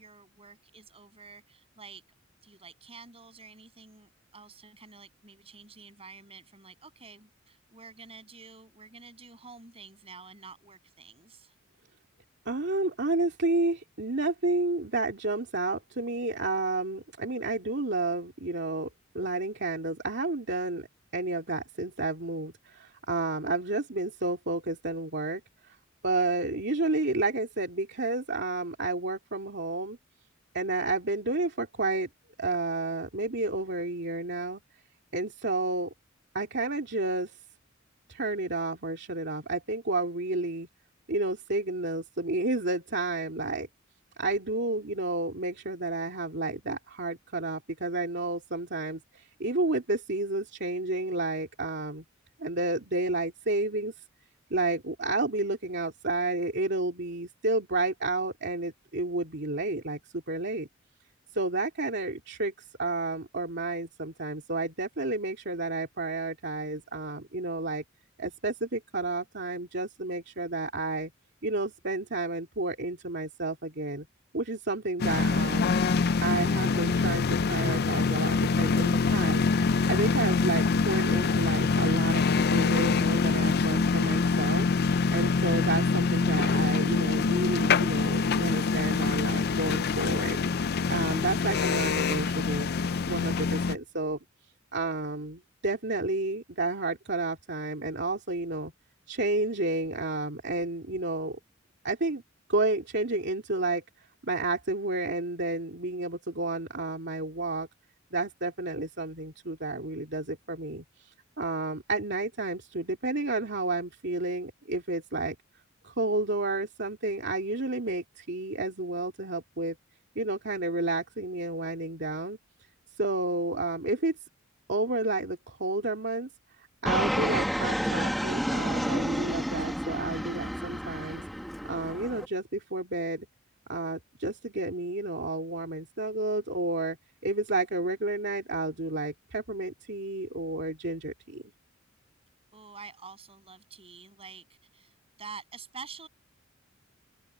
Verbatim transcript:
your work is over, like, do you like candles or anything else to kind of like maybe change the environment from like, okay, we're gonna do we're gonna do home things now and not work things? Um, honestly, nothing that jumps out to me. Um, I mean, I do love, you know, lighting candles. I haven't done any of that since I've moved. Um, I've just been so focused on work. But usually, like I said, because um I work from home and I, I've been doing it for quite uh maybe over a year now. And so I kind of just turn it off or shut it off. I think what really, you know, signals to me is the time. Like I do, you know, make sure that I have like that hard cut off because I know sometimes even with the seasons changing, like um and the daylight savings, like I'll be looking outside, it, it'll be still bright out and it it would be late, like super late. So that kind of tricks um our minds sometimes. So I definitely make sure that I prioritize um, you know, like a specific cutoff time just to make sure that I, you know, spend time and pour into myself again, which is something that um I have been trying to prioritize a lot because in the past I think I've like poured into like a lot of activities more than I've done for myself. And so that's something that I, you know, really, you know, want to set in my life going forward. Um, that's like a non-negotiable, one hundred percent. So, um, definitely that hard cutoff time, and also, you know, changing, um, and you know, I think going changing into like my active wear and then being able to go on uh, my walk. That's definitely something too that really does it for me. Um, at night times too, depending on how I'm feeling, if it's like cold or something, I usually make tea as well to help with, you know, kind of relaxing me and winding down. So um, if it's over like the colder months, I'll do like hot tea um, and things like that. So I'll do that sometimes, um, you know, just before bed, uh, just to get me, you know, all warm and snuggled. Or if it's like a regular night, I'll do like peppermint tea or ginger tea. Oh, I also love tea. Like that, especially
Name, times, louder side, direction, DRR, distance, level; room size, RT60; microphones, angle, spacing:
voice 1, 0.0-2.0 2.4-11.5 142.5-146.1, right 5 dB, 30° right, 7.5 m, -48 dB
voice 2, 12.5-18.9 19.1-20.9 21.1-25.4 25.7-25.8 26.0-30.0 30.5-32.1 32.4-34.6 35.1-35.9 36.3-37.3 38.1-40.7 41.1-43.7 44.2-52.0 52.4-53.9 54.5-60.7 61.3-62.5 62.8-67.8 68.2-71.1 71.4-74.1 74.3-75.8 76.2-79.4 79.9-84.7 85.1-90.4 90.9-92.7 93.1-94.2 94.7-98.7 99.1-101.4 101.8-102.2 102.5-103.8 104.2-107.7 108.1-110.8 111.4-115.3 115.8-119.8 120.1-122.4 123.0-124.1 124.7-126.3 126.8-131.2 131.7-133.3 133.7-137.0 137.2-141.4, right 2 dB, 60° right, 2.7 m, -31 dB
snow blower close follow and leave Montreal Canada, 75.0-93.8, left 4 dB, 50° left, 0.5 m, -25 dB
Fixed-wing aircraft airplane, 126.9-132.3, equal, ahead, 1.6 m, -30 dB
open air
head